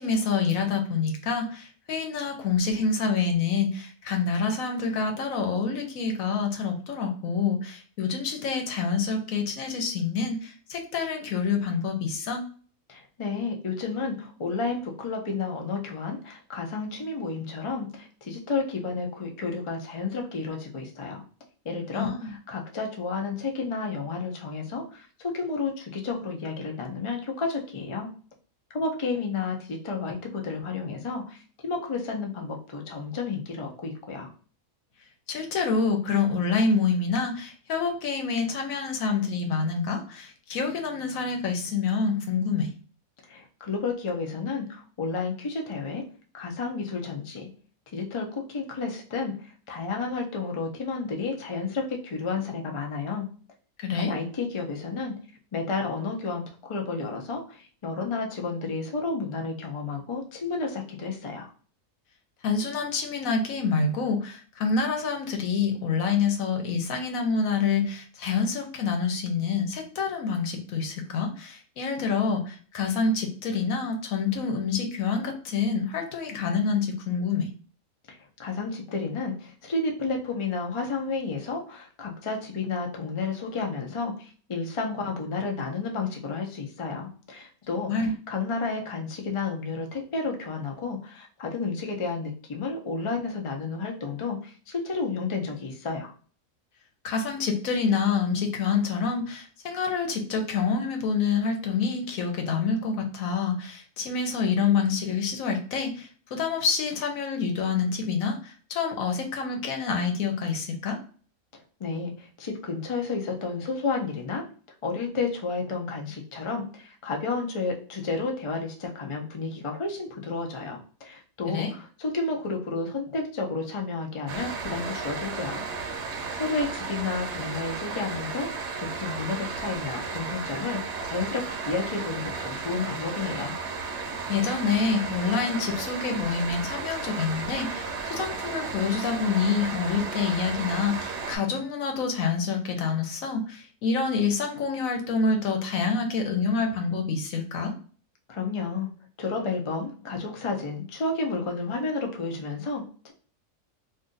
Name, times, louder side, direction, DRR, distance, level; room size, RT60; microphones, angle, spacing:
voice 1, 0.0-12.4 21.9-22.3 35.3-42.7 53.8-54.1 62.4-77.5 87.9-88.1 97.0-111.0 121.5-121.7 134.3-147.7, left 5 dB, 75° left, 4 dB, 1.1 m, -27 dB
voice 2, 12.9-21.2 21.6-28.1 28.7-34.3 43.3-46.0 46.3-47.5 47.9-53.3 53.9-55.1 55.5-61.5 78.1-87.9 88.3-96.1 111.5-114.4 114.8-125.6 126.3-130.8 131.1-133.6 148.3-148.9 149.2-153.1, left 4 dB, 55° left, 2 dB, 0.3 m, -31 dB
sound 1, 124.3-141.4, right 4 dB, 60° right, 0.9 m, -34 dB
2.6 x 2.6 x 3.7 m, 0.42 s
omnidirectional pair, 1.5 m